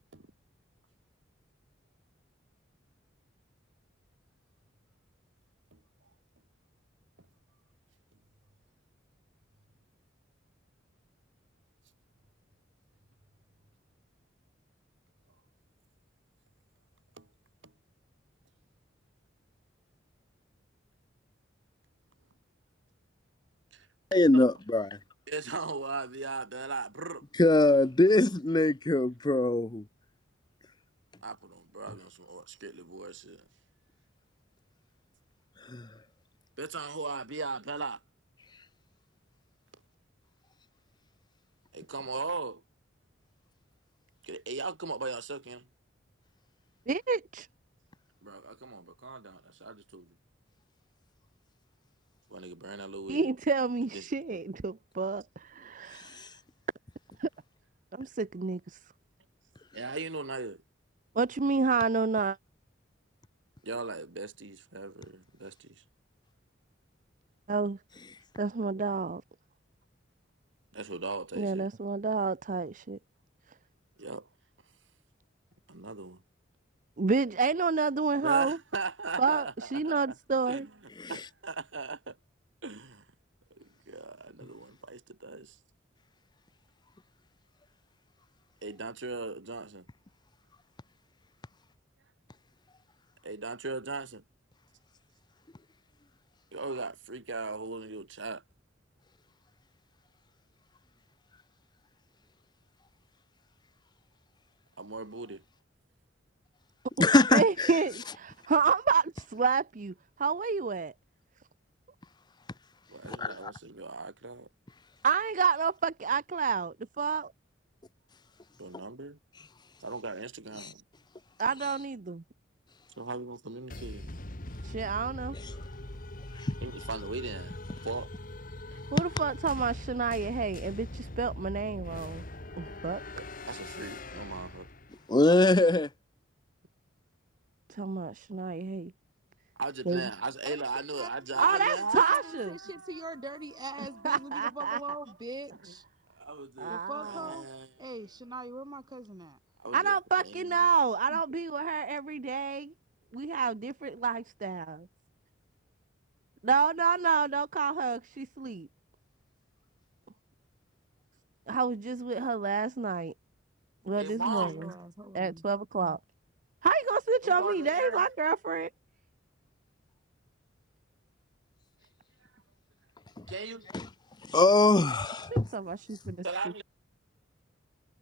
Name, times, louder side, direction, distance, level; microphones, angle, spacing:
voice 1, 24.1-24.9 27.4-29.8 35.7-35.8 81.0-81.1 107.0-107.7 113.1-113.3 126.4-126.5 135.1-135.9 173.7-173.8 174.3-175.2, left 2 dB, 25° left, 0.7 m, -23 dB
voice 2, 25.3-27.2 31.2-33.4 36.6-38.0 41.7-42.6 44.2-45.6 48.2-50.1 52.3-53.3 53.9-54.4 59.7-60.6 63.6-65.8 70.7-71.7 74.0-74.3 75.7-76.2 78.2-80.2 80.5-80.7 81.1-82.2 82.6-83.0 83.6-85.6 88.6-89.9 93.2-94.2 96.5-98.4 104.8-105.4 112.9-114.5 118.6-119.2 119.8-120.8 123.0-124.1 126.6-127.6 127.8-128.1 133.2-134.7 139.6-143.0 143.8-144.3 146.2-147.7 149.6-150.7 151.1-151.2 164.0-164.6 167.2-168.1 173.3-173.7 176.2-176.6, right 3 dB, 75° right, 2.3 m, -38 dB
voice 3, 46.9-47.5 53.1-56.3 57.2-57.3 57.9-58.8 61.2-62.4 67.5-67.8 68.4-69.2 71.4-73.0 77.0-78.6 79.2-80.7 107.3-110.9 115.0-117.3 121.4-122.2 124.6-125.3 128.9-132.2 132.6-133.0 137.7-138.9 139.9-140.0 141.4-142.5 144.0-144.8 146.6-147.2 149.7-152.7 153.1-154.9 156.4-158.7 161.5-163.1 163.9-164.5 165.1-166.0 166.6-168.7 175.3-175.8 176.1-176.2, right 5 dB, 40° right, 0.6 m, -29 dB
sound 1, 123.7-135.1, left 1 dB, 45° left, 3.0 m, -42 dB
voice 4, 141.4-145.8 146.7-147.5 147.8-149.4 163.8-165.4, right 2 dB, 20° right, 2.7 m, -42 dB
head